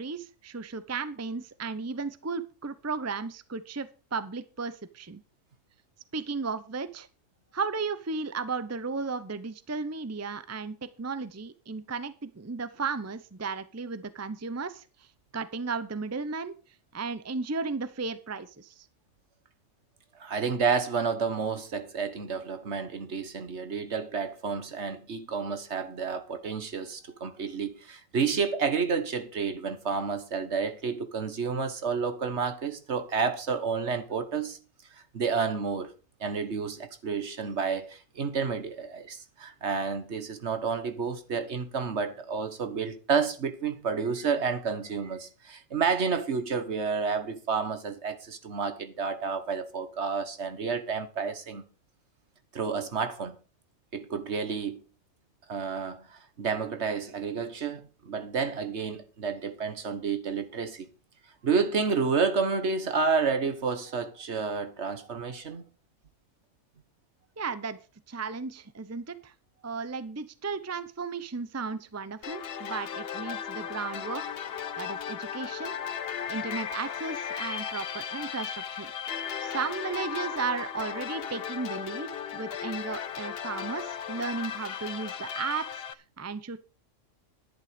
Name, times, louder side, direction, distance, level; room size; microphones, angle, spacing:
voice 1, 0.0-5.2 6.1-7.1 7.5-15.1 15.3-16.6 16.9-18.9 67.4-67.8 68.1-69.3 69.6-74.2 74.8-75.7 76.3-78.9 79.4-86.6, right 4 dB, 15° right, 0.6 m, -35 dB
voice 2, 20.2-34.6 35.1-35.9 36.2-51.6 52.5-53.3 53.9-54.8 55.5-60.9 61.4-65.6, right 5 dB, 60° right, 1.6 m, -30 dB
sound 1, 72.2-85.9, left 8 dB, 55° left, 0.9 m, -36 dB
11.5 x 10.5 x 5.1 m
omnidirectional pair, 1.3 m